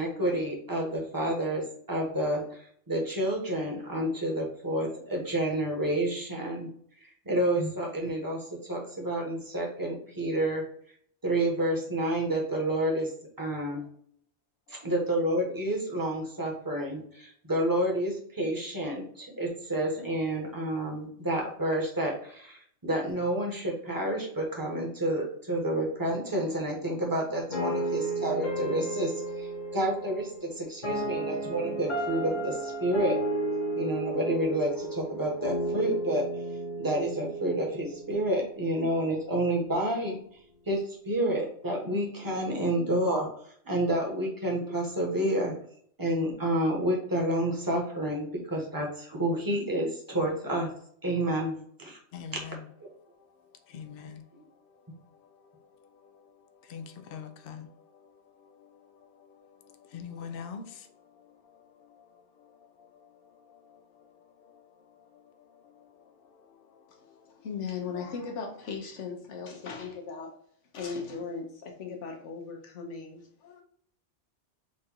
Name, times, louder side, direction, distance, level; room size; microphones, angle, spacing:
voice 1, 0.0-6.7 7.2-10.6 11.2-13.1 13.4-13.9 14.7-29.1 29.4-33.2 33.7-36.2 36.8-40.2 40.7-43.3 43.6-45.5 46.0-50.7 51.0-52.0 54.3-54.4, right 1 dB, 20° right, 1.1 m, -29 dB
sound 1, 27.5-38.6, right 2 dB, 40° left, 1.0 m, -33 dB
voice 2, 52.1-52.7 53.1-67.5, left 6 dB, 60° left, 0.7 m, -48 dB
voice 3, 67.4-70.3 70.7-73.6, left 5 dB, 80° left, 1.3 m, -37 dB
4.4 x 2.5 x 4.4 m
omnidirectional pair, 1.2 m